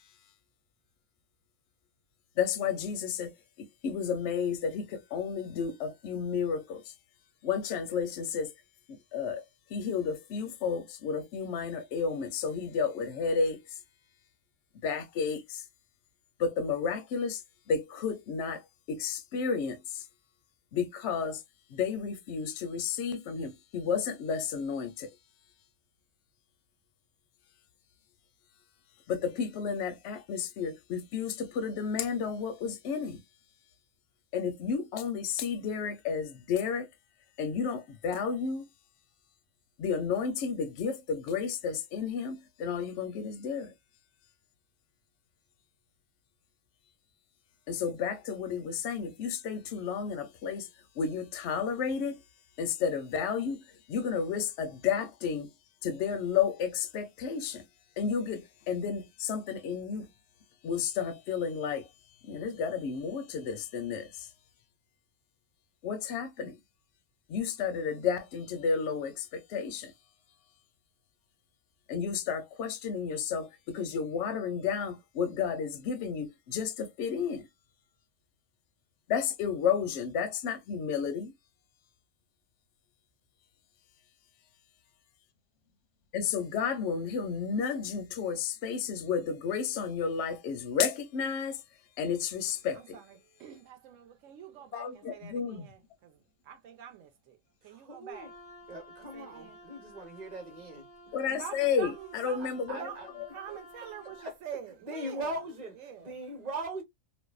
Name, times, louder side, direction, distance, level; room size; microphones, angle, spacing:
voice 1, 2.4-3.3 3.6-6.9 7.4-8.5 8.9-9.4 9.7-13.8 14.8-15.6 16.4-20.1 20.7-21.4 21.7-25.1 29.1-33.2 34.3-36.9 37.4-38.6 39.8-43.7 47.7-50.7 51.0-52.2 52.6-55.5 55.8-57.6 58.0-60.1 60.6-61.9 62.2-64.3 65.8-66.6 67.3-69.9 71.9-77.5 79.1-81.3 86.1-91.6 92.0-93.0 94.7-95.7 101.1-103.3, left 6 dB, 65° left, 0.7 m, -32 dB
voice 2, 92.7-97.4 97.6-98.3 99.0-99.9 101.2-105.4 105.7-106.4, right 8 dB, 70° right, 1.0 m, -46 dB
voice 3, 97.7-98.3 98.7-100.9 102.4-103.1 103.5-103.6 104.2-104.3 104.9-105.7 106.0-106.8, right 1 dB, 35° right, 0.9 m, -40 dB
Wind instrument woodwind instrument, 98.1-104.4, left 1 dB, 10° right, 0.4 m, -53 dB
2.6 x 2.1 x 2.3 m
omnidirectional pair, 1.5 m